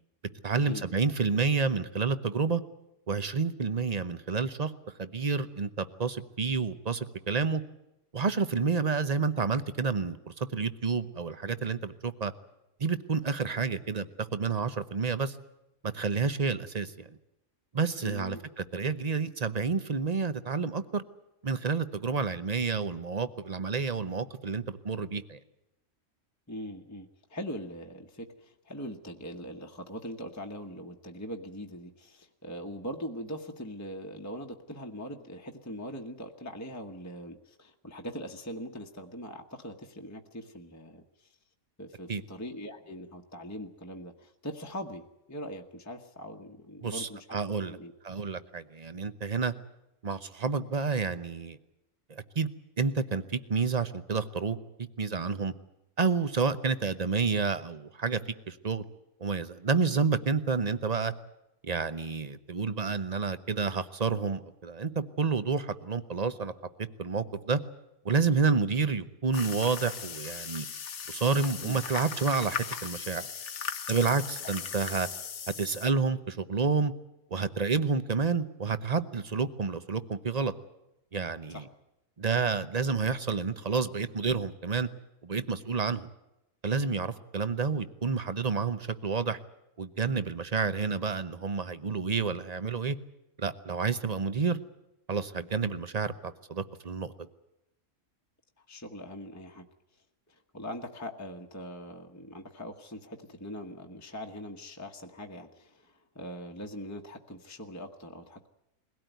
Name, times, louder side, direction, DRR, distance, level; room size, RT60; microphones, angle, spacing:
voice 1, 0.4-2.6 3.1-4.7 5.0-7.6 8.1-12.3 12.8-14.1 14.3-15.4 15.8-17.2 17.7-21.0 21.4-25.4 42.1-42.2 46.8-47.8 48.0-49.5 50.0-51.6 52.1-52.5 52.8-55.5 56.0-58.2 58.5-58.8 59.2-61.1 61.6-66.5 66.8-67.6 68.0-70.6 71.1-73.3 73.9-75.1 75.6-76.9 77.3-80.5 81.1-81.7 82.2-84.9 85.2-86.1 86.6-89.4 89.8-93.0 93.4-94.6 95.1-97.1, right 5 dB, 35° right, 12 dB, 0.9 m, -29 dB
voice 2, 18.0-18.4 26.5-41.3 41.8-45.0 45.3-47.4 47.7-47.9 71.6-71.8 74.4-74.5 81.5-81.6 98.6-99.7 100.3-108.5, equal, 15° left, 3 dB, 1.2 m, -41 dB
sound 1, 69.3-75.9, left 7 dB, 65° left, 1.3 m, -38 dB
22.0 x 17.0 x 9.3 m, 0.92 s
omnidirectional pair, 1.3 m